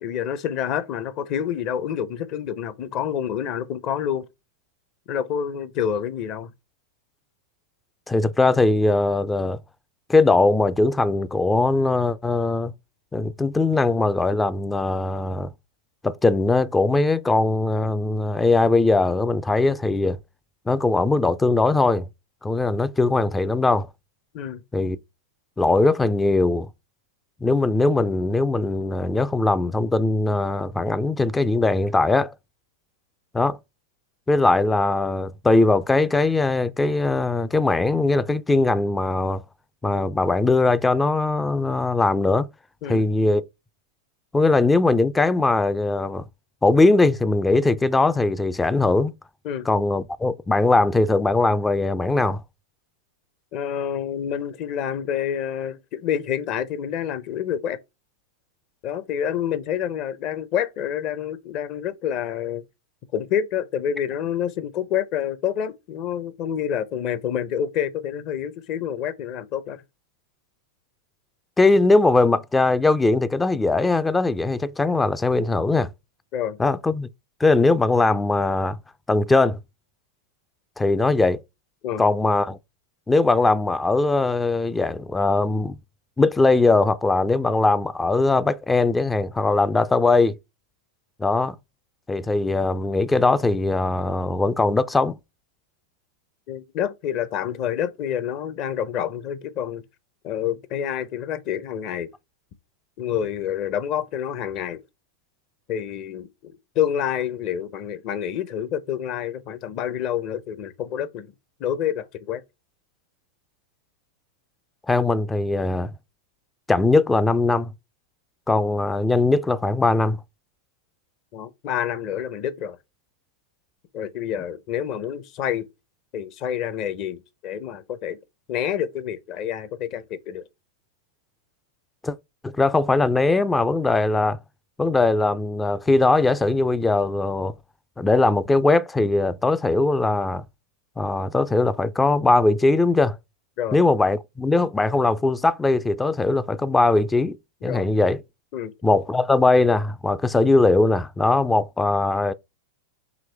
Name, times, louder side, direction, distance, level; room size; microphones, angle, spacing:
voice 1, 0.0-4.3 5.1-6.5 24.3-24.6 42.8-43.0 49.4-49.7 53.5-57.8 58.8-62.6 63.1-69.8 76.3-76.6 81.8-82.0 96.5-99.8 100.2-102.1 103.0-104.8 105.7-111.3 111.6-112.4 121.3-122.8 123.9-125.7 126.1-128.2 128.5-130.4 143.6-143.8 147.6-147.9 148.5-148.7, left 9 dB, 45° left, 0.7 m, -28 dB
voice 2, 8.1-9.6 10.1-12.7 13.1-15.5 16.0-20.2 20.7-22.1 22.4-23.9 24.7-25.0 25.6-26.7 27.4-32.3 33.3-33.6 34.3-39.4 39.8-42.5 42.9-43.4 44.3-46.2 46.6-49.1 49.7-52.4 71.6-75.9 76.6-77.1 77.4-78.8 79.1-79.6 80.8-81.4 82.0-82.6 83.1-85.8 86.2-90.3 91.2-91.6 92.1-95.2 114.9-115.9 116.7-117.7 118.5-120.2 132.0-132.2 132.4-134.4 134.8-137.5 138.0-140.4 141.0-143.2 143.7-147.4 147.6-148.2 148.8-152.3, left 3 dB, 10° left, 0.3 m, -20 dB
4.9 x 3.1 x 3.4 m
hypercardioid pair, 100°, 0 cm